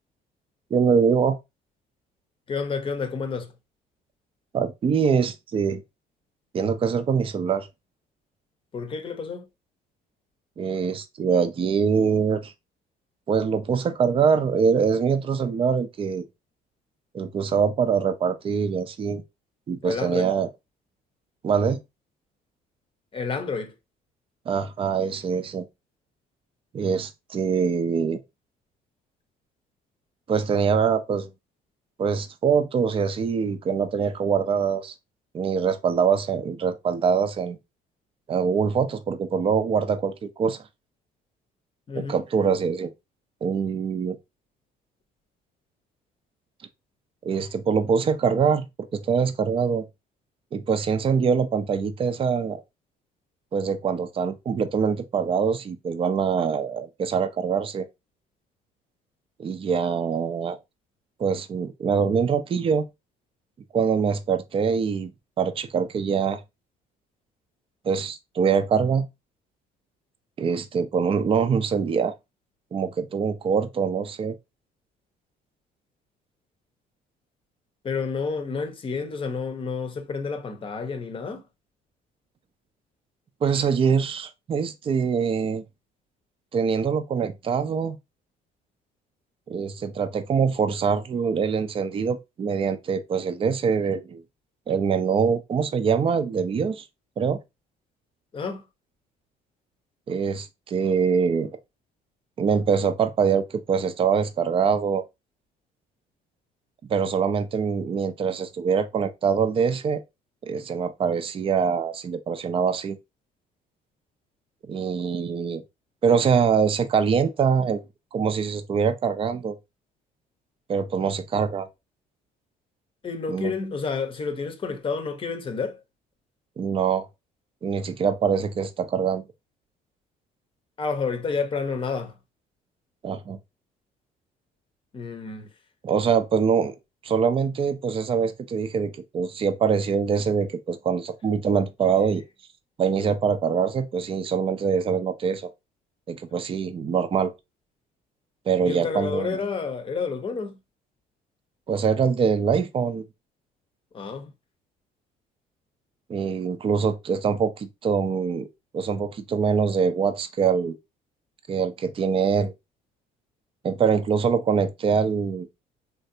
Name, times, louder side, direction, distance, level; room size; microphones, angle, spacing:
voice 1, 0.7-1.4 4.5-5.8 6.5-7.7 10.6-12.5 13.3-16.3 17.1-19.2 19.7-20.5 21.4-21.8 24.5-25.7 26.7-28.2 30.3-31.3 32.0-34.9 35.3-37.6 38.3-40.6 41.9-42.9 43.4-44.2 47.2-48.7 48.9-49.8 50.5-52.6 53.5-57.9 59.4-60.6 61.2-62.9 63.7-65.1 65.4-66.4 67.8-69.1 70.4-72.2 72.7-74.4 83.4-85.6 86.5-88.0 89.5-94.2 94.7-96.8 97.2-97.4 100.1-101.5 102.4-105.0 106.9-110.0 110.4-113.0 114.6-115.6 116.0-117.8 118.1-119.6 120.7-121.7 123.3-123.5 126.6-127.1 127.6-129.2 133.0-133.4 135.8-136.7 137.0-142.2 142.8-145.5 146.1-147.3 148.5-149.4 151.7-153.0 156.1-158.5 158.7-160.7 161.5-162.5 163.6-165.5, right 6 dB, 30° right, 0.5 m, -24 dB
voice 2, 2.5-3.5 8.7-9.5 19.8-20.3 23.1-23.7 41.9-42.2 77.8-81.4 98.3-98.6 123.0-125.8 130.8-132.2 134.9-135.5 148.6-150.6 153.9-154.3, left 5 dB, 30° left, 0.7 m, -30 dB
3.3 x 2.5 x 2.6 m
cardioid pair, 110°, 17 cm